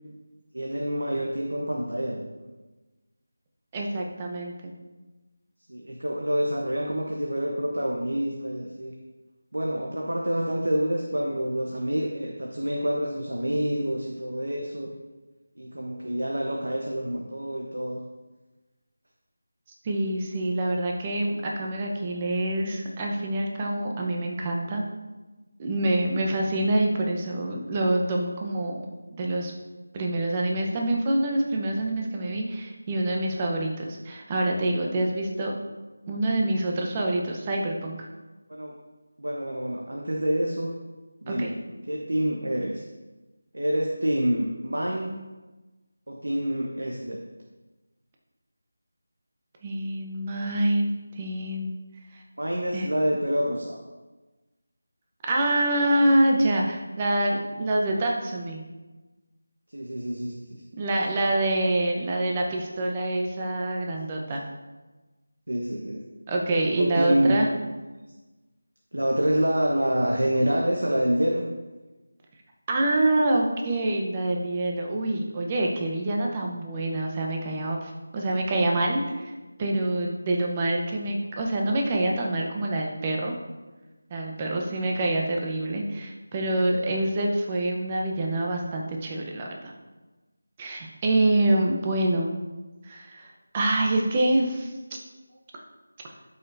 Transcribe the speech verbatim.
tienen mayor tiempo en pantalla. Exactamente. Sí, es que lo desarrollan como que si fuera el protagonista y así. Bueno, otra parte bastante dura es cuando los amigos, Tatsumi encuentra a sus amigos y todo eso, y como que ya la loca esa los mató y todo. Sí, sí, la verdad que Akame ga Kill es, al fin y al cabo, a mí me encanta, me, me fascina y por eso lo tomo como de los primeros animes. También fue uno de los primeros animes que me vi y uno de mis favoritos. Ahora te digo, ¿te has visto uno de mis otros favoritos, Cyberpunk? Bueno, bueno, bueno, bueno, antes de eso, Ok. dime, ¿qué team eres? ¿Eres team Mind o team S D? Teen Mind, Teen- Mind es eh. la del pelo rosado. Ah, ya, la, las de Tatsumi. Sí, sí, sí, sí, sí, sí, sí. La, Esa. la de la de la pistola esa grandota. Sí, sí, sí. Ok, y O la team. otra. La otra es la, la general, esa, la del hielo. Ah, ok, la del hielo. Uy, oye, qué villana tan buena. O sea, me caía, o sea, me caía mal, pero de lo mal que me, o sea, no me caía tan mal como la del perro. La del perro sí me caía terrible, pero Esdet fue una villana bastante chévere, la verdad. Eh, bueno, ay, es que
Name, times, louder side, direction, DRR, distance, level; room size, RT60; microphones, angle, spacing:
voice 1, 0.5-2.5 5.7-8.9 9.5-14.9 15.6-18.0 38.5-38.7 39.2-40.7 41.2-41.6 41.9-42.8 43.5-45.2 46.1-47.2 52.4-53.8 59.7-60.6 65.5-66.0 66.8-67.4 68.9-71.4, equal, 85° right, 0 dB, 1.1 m, -27 dB
voice 2, 3.7-4.7 19.8-24.9 25.6-28.8 29.2-29.5 29.9-35.5 36.1-38.1 41.3-41.5 49.6-50.9 51.2-51.7 52.7-52.9 55.3-58.6 60.7-64.5 66.3-67.5 72.7-79.3 79.6-83.3 84.1-89.7 90.6-92.4 92.8-94.7, right 1 dB, 20° right, 0 dB, 0.9 m, -26 dB
12.5 x 5.6 x 2.7 m, 1.2 s
figure-of-eight pair, 170°, 0 cm